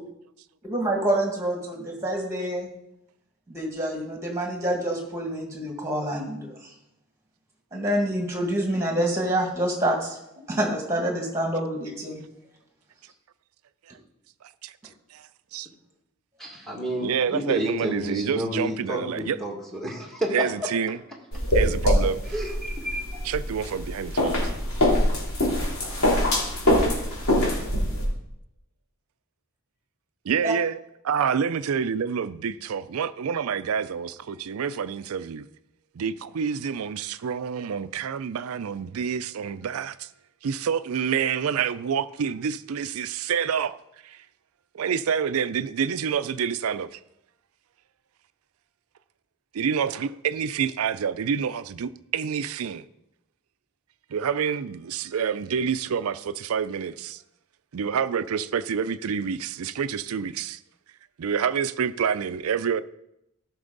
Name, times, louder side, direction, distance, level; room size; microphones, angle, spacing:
voice 1, 0.6-2.7 3.5-6.7 7.7-10.2 10.5-12.2 30.4-30.5, right 1 dB, 15° right, 2.0 m, -27 dB
voice 2, 15.1-15.7 17.0-19.4 20.3-21.0 21.5-22.2 23.2-24.5 25.1-25.3 30.2-30.8 31.0-35.5 36.0-40.1 40.4-43.8 44.0-44.2 44.7-47.0 49.5-52.8 54.1-57.2 57.7-60.6 61.2-62.8, right 7 dB, 85° right, 0.4 m, -28 dB
voice 3, 16.4-20.5 22.3-23.2, equal, ahead, 1.9 m, -30 dB
sound 1, 21.3-28.0, left 1 dB, 75° left, 3.2 m, -24 dB
14.5 x 6.1 x 3.9 m
head